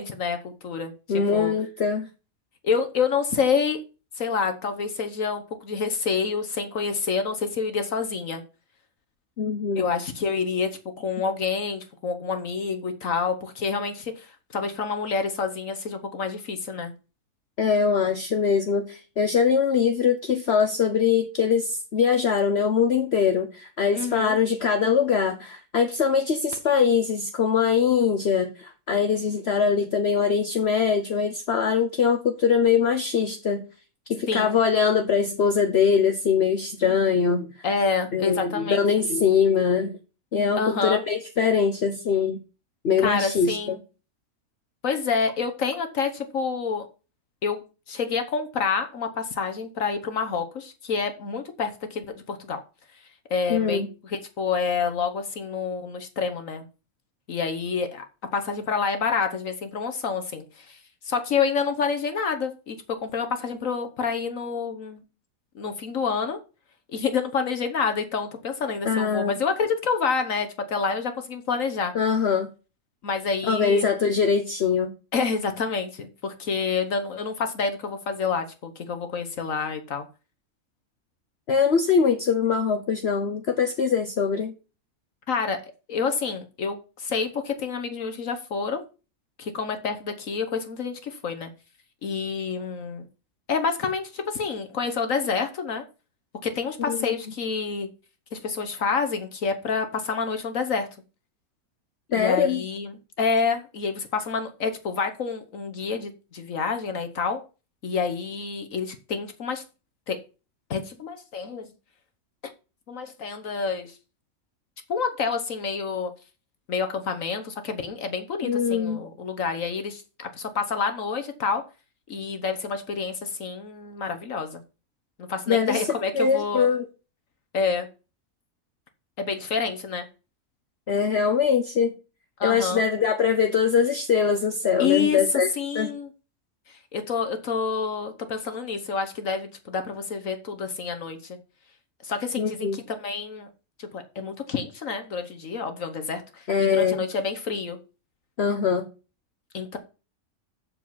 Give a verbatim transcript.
né, a cultura. Tipo, muita. Eu, eu não sei, sei lá, talvez seja um pouco de receio sem conhecer. Eu não sei se eu iria sozinha. Uhum. Eu acho que eu iria, tipo, com alguém, tipo, com algum amigo e tal, porque realmente, talvez pra uma mulher ir sozinha seja um pouco mais difícil, né? É, eu acho mesmo. Eu já li um livro que fala sobre que eles viajaram, né, o mundo inteiro. Aí eles Uhum. falaram de cada lugar. Aí, principalmente esses países, como a Índia, aí eles visitaram ali também o Oriente Médio, aí eles falaram que é uma cultura meio machista, que ficava Sim, olhando para a esposa dele, assim, meio estranho, é, dando em exatamente. cima. E é uma cultura Aham. bem diferente, assim, meio Cara, machista. sim. Pois é, eu tenho até, tipo, eu cheguei a comprar uma passagem pra ir pro Marrocos, que é muito perto daqui da- de Portugal. É bem, Hum, porque, tipo, é logo assim no, no extremo, né? E aí a passagem pra lá é barata, às vezes sem promoção, assim. Só que eu ainda não planejei nada. E, tipo, eu comprei uma passagem pro, pra ir no, no fim do ano e ainda não planejei nada. Então, eu tô pensando ainda se eu vou. ah, Mas eu acredito que eu vá, né? Tipo, até lá eu já consegui me planejar. aham. Mas aí. Organizar tudo direitinho. É, exatamente. Porque eu ainda não, eu não faço ideia do que eu vou fazer lá, tipo, o que que eu vou conhecer lá e tal. É, eu não sei muito sobre o Marrocos, não. Nunca pesquisei sobre. Cara, eu assim, eu sei porque tem amigos meus que já foram, que como é perto daqui, eu conheço muita gente que foi, né? E hum, é basicamente, tipo assim, conhecer o deserto, né? Porque tem uns passeios Hum, que, que as pessoas fazem que é pra passar uma noite no deserto. E sério? aí, é, e aí você passa uma, no- é tipo, vai com um guia de, de viagem, né, e tal. E aí eles têm tipo umas, te- é tipo umas tendas, umas tendas, tipo um hotel assim meio meio acampamento, só que é bem é bem bonito assim Hum, o, o lugar. E aí eles a pessoa passa lá à noite e tal, e deve ser uma experiência assim maravilhosa. Não faço nem deve ideia ser como é que eu vou, mesmo. é, é bem diferente, né? É, realmente. Eu acho que Aham. deve dar para ver todas as estrelas no céu, né? No Isso, deserto. sim. Eu tô, eu tô, tô pensando nisso. Eu acho que deve, tipo, dar pra você ver tudo assim à noite. Só que assim, dizem que Uhum. também, tipo, é muito quente, né? Durante o dia, óbvio, é um deserto. E durante a É, noite é bem frio. aham. Então,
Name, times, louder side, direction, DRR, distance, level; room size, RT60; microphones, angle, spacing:
voice 1, 0.0-1.5 2.6-3.8 4.2-8.4 9.8-10.7 11.0-16.9 23.9-24.4 34.3-34.6 37.6-38.8 40.6-41.0 43.0-43.8 44.8-46.9 47.4-52.6 53.3-56.7 57.3-58.0 58.3-60.8 61.0-65.0 65.5-66.4 66.9-71.9 73.0-73.8 75.1-80.1 85.3-85.6 85.9-88.8 89.4-91.5 92.0-93.1 93.5-95.8 96.4-97.9 98.3-100.9 102.1-107.4 107.8-109.6 110.1-110.2 110.7-111.7 112.9-113.9 114.9-116.1 116.7-121.6 122.1-124.6 125.3-126.7 127.5-127.9 129.2-130.0 132.4-132.8 134.8-135.2 135.6-136.1 136.7-141.4 142.0-143.5 143.8-147.8 149.5-149.8, left 5 dB, 65° left, 7 dB, 1.4 m, -28 dB
voice 2, 1.1-2.1 9.4-9.8 17.6-33.6 34.1-37.5 38.1-40.0 40.3-42.4 42.8-43.6 53.5-53.9 68.8-69.3 71.9-72.5 73.4-74.9 81.5-84.5 96.9-97.0 102.1-102.6 118.4-119.0 125.5-125.8 126.1-126.9 130.9-131.9 132.4-135.5 135.7-135.9 142.4-142.8 146.5-147.0 148.4-148.9, left 6 dB, 50° left, 6 dB, 1.1 m, -22 dB
7.4 x 6.9 x 5.7 m, 0.32 s
omnidirectional pair, 1.5 m